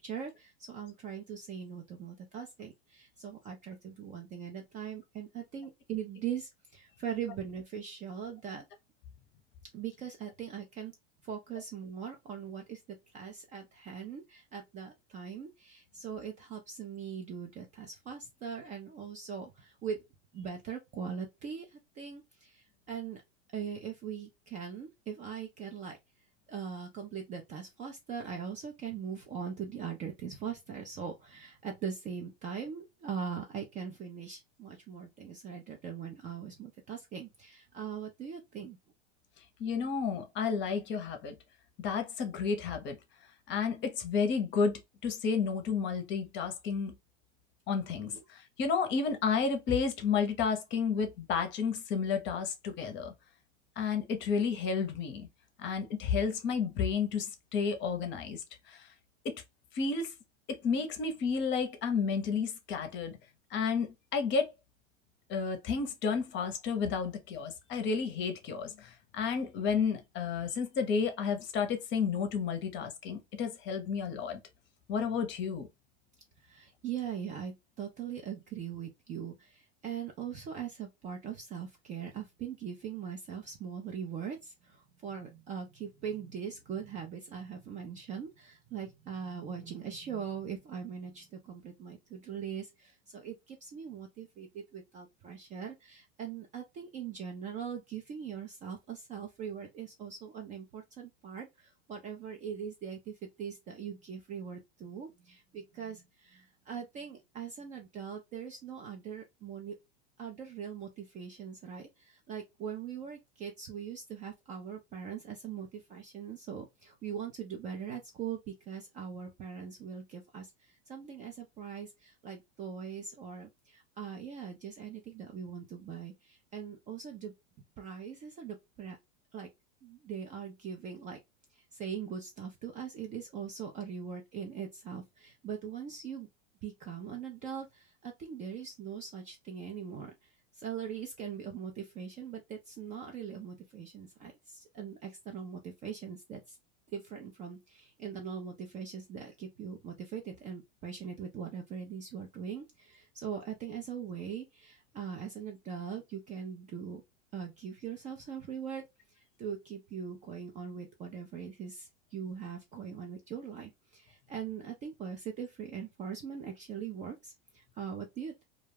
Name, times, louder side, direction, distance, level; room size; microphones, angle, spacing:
voice 1, 0.0-8.6 9.7-10.9 11.2-20.0 20.3-23.2 23.5-26.0 26.5-38.8 48.1-48.2 76.4-109.8 110.2-127.3 127.8-129.0 129.3-129.5 129.8-131.2 131.5-136.3 136.6-140.1 140.5-146.6 146.9-157.0 157.3-158.8 159.4-168.4, right 7 dB, 25° right, 0.3 m, -41 dB
voice 2, 39.6-41.3 41.8-43.0 43.5-46.9 47.7-53.1 53.8-55.3 55.6-58.4 58.7-58.9 59.2-59.4 59.7-60.1 60.5-63.2 63.5-64.5 65.3-74.4 74.9-75.7, left 5 dB, 35° left, 0.6 m, -31 dB
2.4 x 2.1 x 3.2 m
hypercardioid pair, 115°, 34 cm